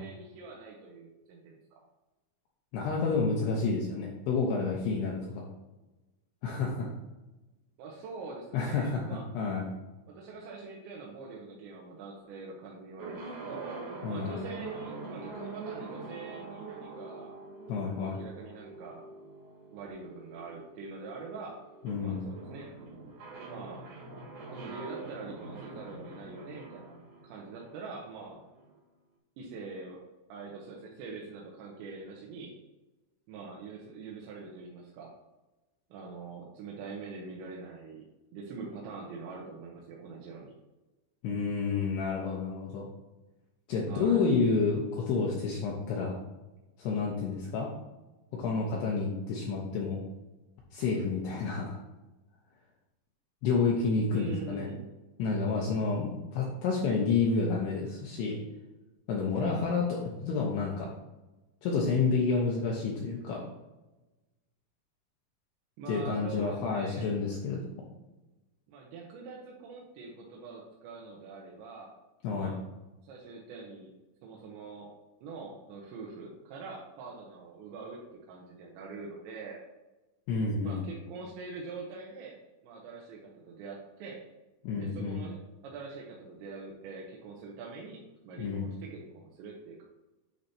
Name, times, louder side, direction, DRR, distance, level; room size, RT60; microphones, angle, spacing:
voice 1, 0.0-1.8 7.8-9.3 10.1-13.8 14.1-17.4 17.9-19.0 19.7-21.6 22.0-22.8 23.4-23.9 24.5-28.4 29.4-30.0 30.3-32.6 33.3-35.1 35.9-38.0 38.3-40.5 43.9-44.3 54.1-54.9 59.3-59.7 65.8-67.1 68.7-71.9 72.3-72.6 73.0-73.9 74.2-74.9 75.2-78.0 78.3-79.6 80.6-83.2 83.5-84.2 84.8-89.8, right 4 dB, 75° right, -2 dB, 3.0 m, -44 dB
voice 2, 2.7-5.4 6.4-6.9 8.5-9.6 14.0-14.4 17.7-18.2 21.8-22.2 41.2-42.9 43.7-46.2 46.8-47.7 48.4-50.0 50.7-51.8 53.4-54.7 55.2-58.4 59.1-60.9 61.6-63.4 65.9-67.6 72.2-72.5 80.3-80.8 84.6-85.2 88.4-88.7, left 4 dB, 75° left, -3 dB, 2.7 m, -29 dB
sound 1, 13.0-28.8, right 3 dB, 55° right, 2.3 m, -45 dB
9.4 x 6.6 x 2.9 m, 1.1 s
omnidirectional pair, 5.7 m